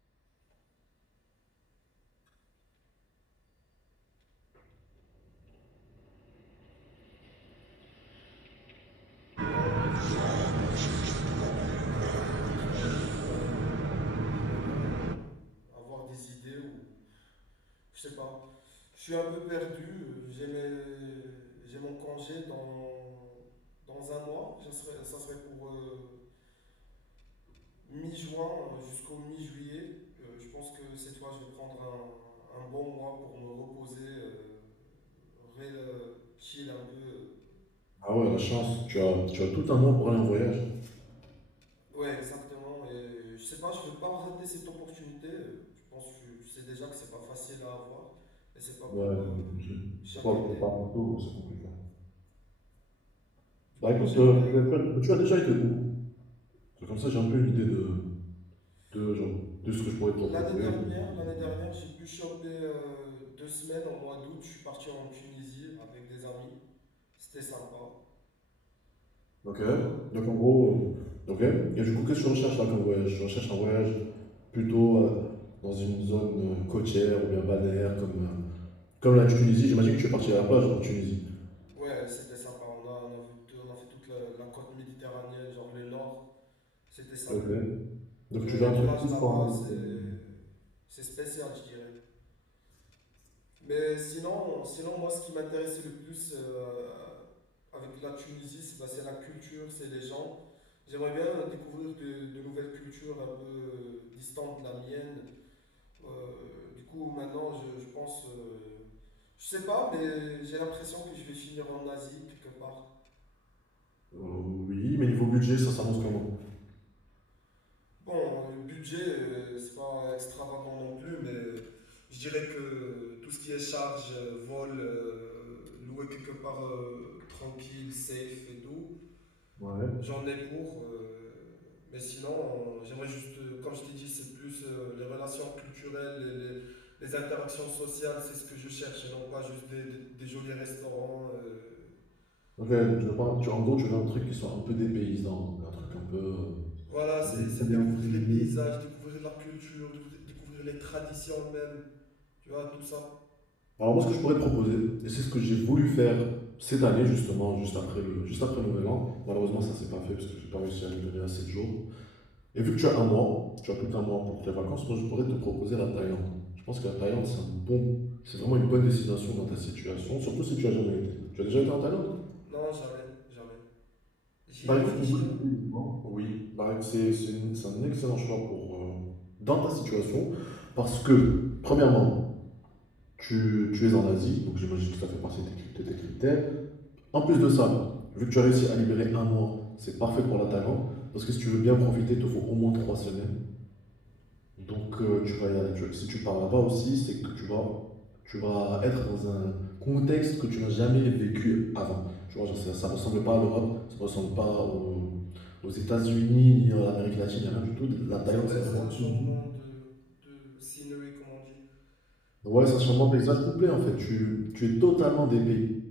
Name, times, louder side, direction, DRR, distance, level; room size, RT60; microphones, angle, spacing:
voice 1, 9.4-10.9 11.8-17.2 17.9-18.4 18.6-23.4 23.8-26.2 27.8-34.7 35.2-37.6 41.9-45.6 45.9-48.1 48.5-50.7 53.9-54.7 59.6-66.6 67.3-67.9 69.7-70.4 81.7-86.2 86.9-87.4 88.4-90.4 90.9-91.9 93.6-97.2 97.7-100.4 100.9-105.3 106.0-108.9 109.4-112.8 118.0-128.9 130.0-142.0 146.9-151.8 152.4-153.1 172.4-173.6 174.5-175.4 208.3-211.6 212.5-213.0, left 2 dB, 60° left, -4 dB, 6.2 m, -40 dB
sound 1, 9.4-15.2, right 2 dB, 60° right, 1.0 m, -31 dB
voice 2, 38.0-40.7 48.9-49.8 50.2-51.6 53.8-55.9 56.8-58.0 58.9-59.3 59.6-60.9 61.4-61.5 69.4-74.1 74.5-75.3 75.6-78.4 79.0-81.2 87.3-87.8 88.3-90.1 114.1-116.3 129.6-130.0 142.6-146.6 147.2-148.5 153.8-156.3 156.6-162.1 162.5-166.3 166.7-167.9 168.2-172.2 174.6-179.0 179.4-182.2 183.2-186.6 187.1-193.4 194.6-197.7 198.2-209.4 212.4-215.6, equal, 40° left, -4 dB, 6.1 m, -27 dB
17.5 x 16.0 x 4.8 m, 0.81 s
head